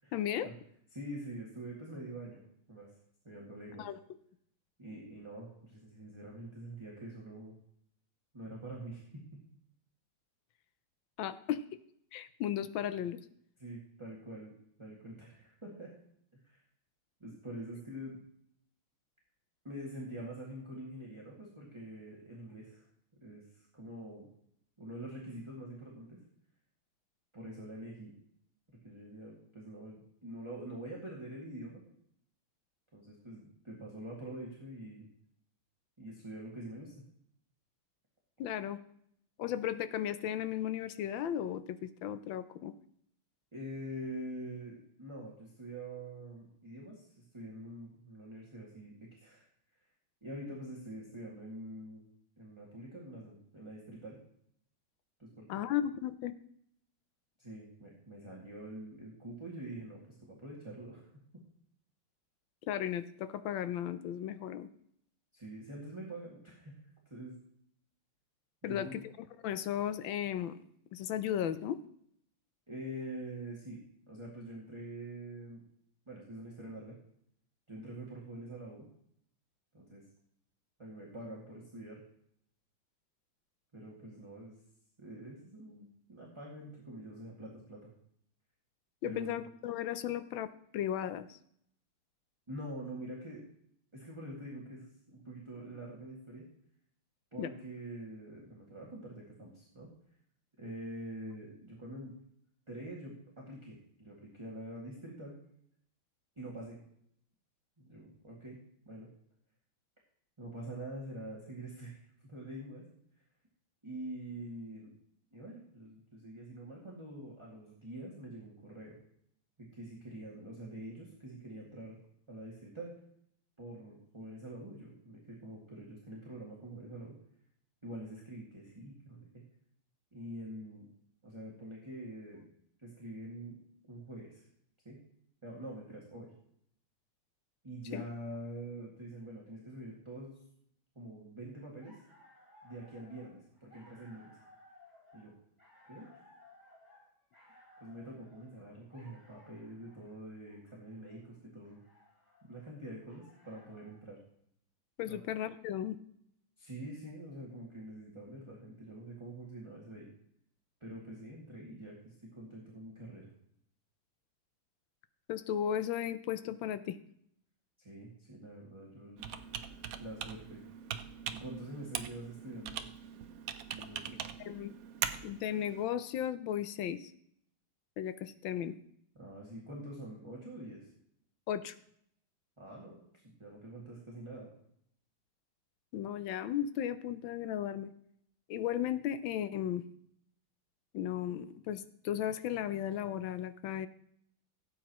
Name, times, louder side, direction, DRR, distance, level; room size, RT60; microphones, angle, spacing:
voice 1, 0.1-0.5 3.8-4.0 11.2-11.6 12.1-13.2 38.4-38.8 39.4-42.7 55.5-56.3 62.7-64.7 68.6-69.0 69.4-70.6 70.9-71.8 89.0-91.4 97.4-97.5 137.9-138.0 155.0-156.0 165.3-167.0 174.4-174.7 175.2-177.1 178.0-178.7 181.5-181.7 185.9-187.9 188.5-189.8 190.9-193.9, left 10 dB, 75° left, 12 dB, 1.3 m, -35 dB
voice 2, 0.9-2.4 2.7-2.9 3.2-3.9 4.8-7.5 8.3-9.2 13.6-14.5 14.8-15.9 16.4-16.6 17.2-18.2 19.6-22.8 23.2-24.3 24.8-26.2 27.3-28.1 28.8-31.8 32.9-35.1 36.0-36.9 43.5-49.5 50.2-52.1 52.4-54.2 55.2-55.7 57.4-60.0 60.3-61.1 65.3-66.8 67.1-67.4 68.6-69.0 72.7-73.8 74.1-75.6 76.1-76.9 77.7-78.9 79.7-80.0 80.8-82.0 83.7-84.5 85.0-87.9 89.0-89.3 92.5-93.4 93.9-96.5 97.3-99.9 100.6-102.1 102.7-105.4 106.4-106.8 107.8-108.6 108.9-109.1 110.4-112.0 112.3-112.9 113.8-114.9 115.3-119.0 119.6-122.0 122.3-122.9 123.6-127.1 127.8-129.4 130.1-130.9 131.2-132.5 132.8-133.6 133.9-134.5 134.8-135.0 135.4-136.3 137.6-140.4 141.0-142.0 142.6-144.4 145.1-145.3 145.8-146.1 147.4-151.8 152.4-154.2 155.1-155.2 156.6-160.1 160.8-163.3 167.8-169.4 170.0-170.6 171.3-172.9 173.7-174.2 179.2-180.9 182.6-184.5, right 1 dB, 15° right, -4 dB, 1.9 m, -45 dB
sound 1, 141.6-154.0, left 1 dB, 10° left, 3.7 m, -61 dB
Computer keyboard, 169.2-175.9, right 8 dB, 75° right, 0.8 m, -42 dB
17.0 x 8.3 x 3.0 m, 0.69 s
omnidirectional pair, 2.3 m